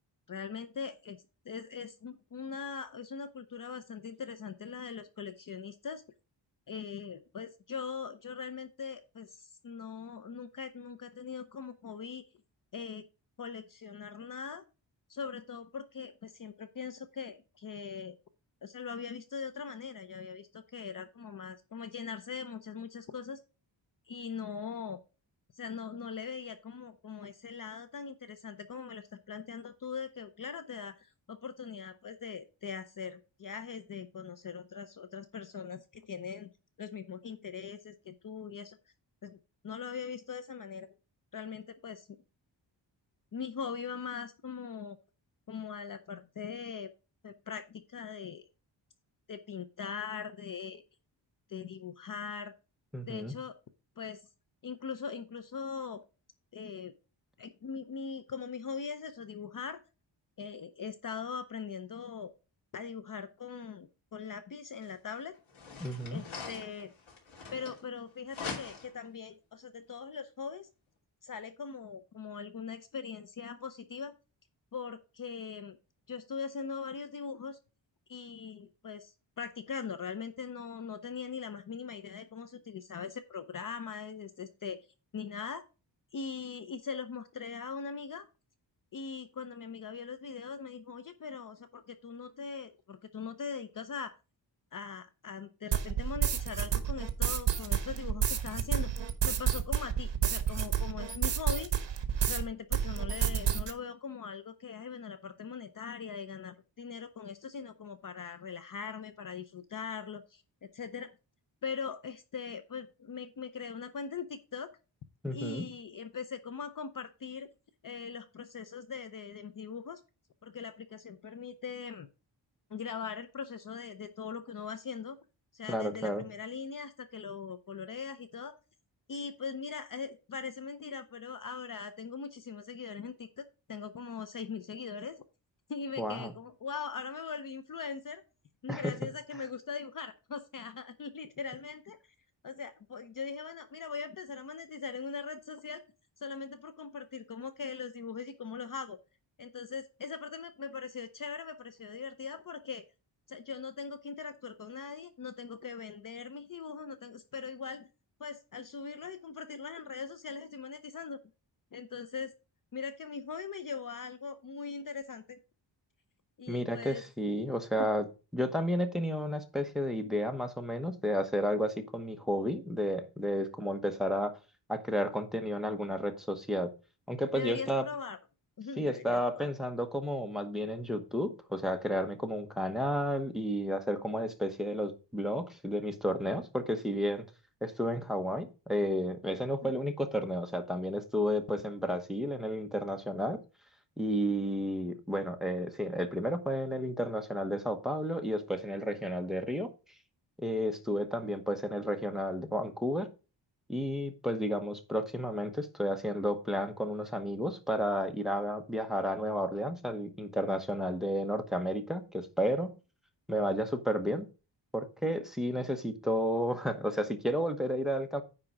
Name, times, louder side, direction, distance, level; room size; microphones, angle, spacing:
voice 1, 0.3-1.2 1.5-6.0 6.7-12.2 12.7-13.1 13.4-14.6 15.1-18.2 18.6-23.4 24.1-25.0 25.6-36.5 36.8-38.8 39.2-39.4 39.6-40.9 41.3-42.1 43.3-45.0 45.5-46.9 47.2-48.4 49.3-50.8 51.5-52.5 53.1-53.6 54.0-54.3 54.6-56.0 56.5-56.9 57.4-59.8 60.4-62.3 62.7-65.3 66.1-66.9 67.5-70.7 71.2-74.1 74.7-75.8 76.1-77.6 78.1-84.8 85.1-85.6 86.1-88.3 88.9-94.2 94.7-98.9 99.2-101.7 102.3-111.1 111.6-114.7 115.3-117.5 117.8-120.0 120.4-122.1 122.7-125.2 125.5-128.6 129.1-135.2 135.7-138.2 138.6-142.0 142.4-145.8 146.2-149.0 149.4-152.8 153.3-157.9 158.2-161.2 161.7-162.3 162.7-165.4 166.4-167.0 167.8-167.9 177.3-178.2 178.6-179.5 189.6-189.7, left 6 dB, 45° left, 0.6 m, -41 dB
voice 2, 52.9-53.3 65.8-66.2 115.2-115.6 125.7-126.2 136.0-136.3 138.7-138.9 166.5-168.0 168.3-174.4 174.7-176.7 177.1-177.8 178.8-187.2 187.6-193.4 194.0-199.7 200.4-203.1 203.7-212.7 213.3-214.3 214.7-218.2, equal, ahead, 0.9 m, -32 dB
sound 1, 64.8-64.9 65.5-68.0 68.3-69.1, left 4 dB, 85° left, 2.8 m, -43 dB
sound 2, 95.7-102.4 102.7-103.7, right 8 dB, 70° right, 1.1 m, -30 dB
9.7 x 3.8 x 5.8 m
wide cardioid pair, 170°, 45 cm